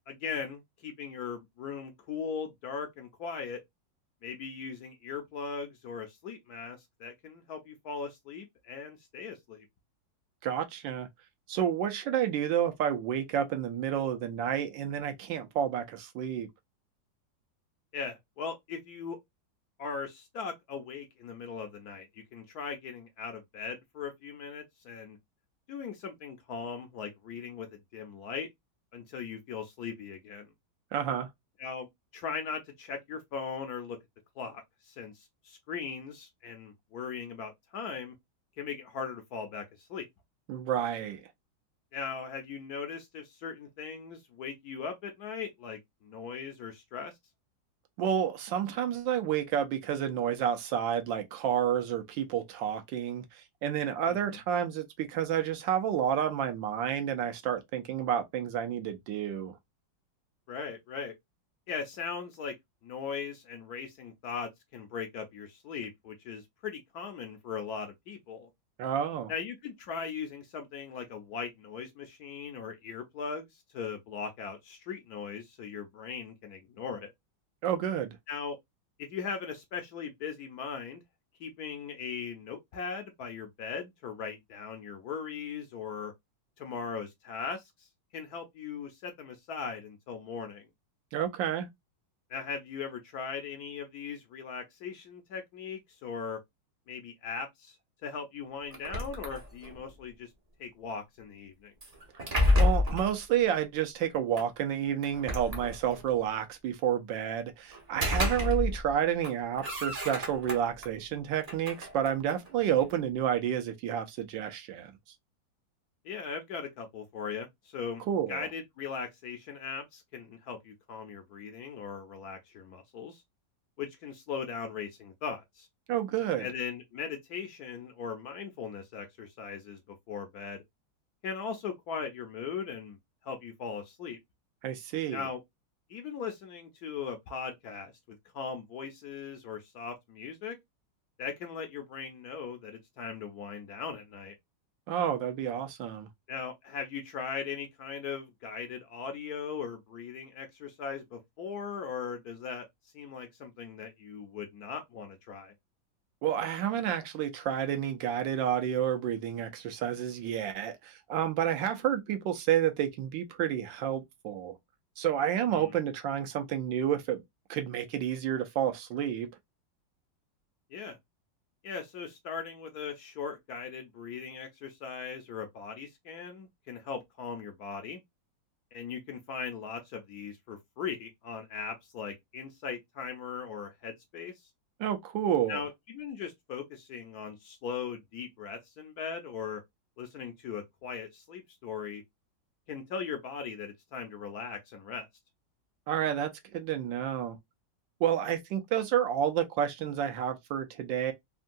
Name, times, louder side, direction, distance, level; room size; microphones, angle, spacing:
voice 1, 0.1-3.6 4.2-9.6 17.9-19.2 19.8-25.2 25.7-27.7 27.9-28.5 28.9-30.5 31.6-31.9 32.1-34.0 34.4-38.1 38.6-40.1 41.9-47.1 54.1-54.4 60.5-61.1 61.7-62.5 62.8-68.5 69.3-77.1 78.3-78.6 79.0-81.0 81.4-86.1 86.6-87.9 88.1-90.7 92.3-96.4 96.9-97.8 98.0-100.3 100.6-101.7 108.4-108.7 116.0-118.0 118.3-123.2 123.8-125.7 126.4-130.6 131.2-133.0 133.2-134.2 135.1-135.4 135.9-140.6 141.2-144.3 146.3-152.7 152.9-155.5 165.5-165.7 170.7-171.0 171.6-178.0 178.7-184.3 185.5-189.6 190.0-192.0 192.7-195.1, left 6 dB, 65° left, 1.0 m, -39 dB
voice 2, 10.4-11.1 11.5-16.5 30.9-31.3 40.5-41.2 48.0-59.6 68.8-69.3 77.6-78.2 91.1-91.7 102.6-114.9 118.1-118.5 125.9-126.5 134.6-135.3 144.9-146.1 156.2-164.6 165.0-167.2 167.5-169.3 184.8-185.6 195.9-197.4 198.0-201.1, right 10 dB, 80° right, 1.3 m, -30 dB
sound 1, 98.7-99.8 101.8-103.1 104.4-104.5 105.0-106.1 107.7-108.9 109.2-110.9 111.4-113.0, left 2 dB, 40° right, 0.5 m, -30 dB
3.6 x 2.2 x 2.5 m
omnidirectional pair, 2.0 m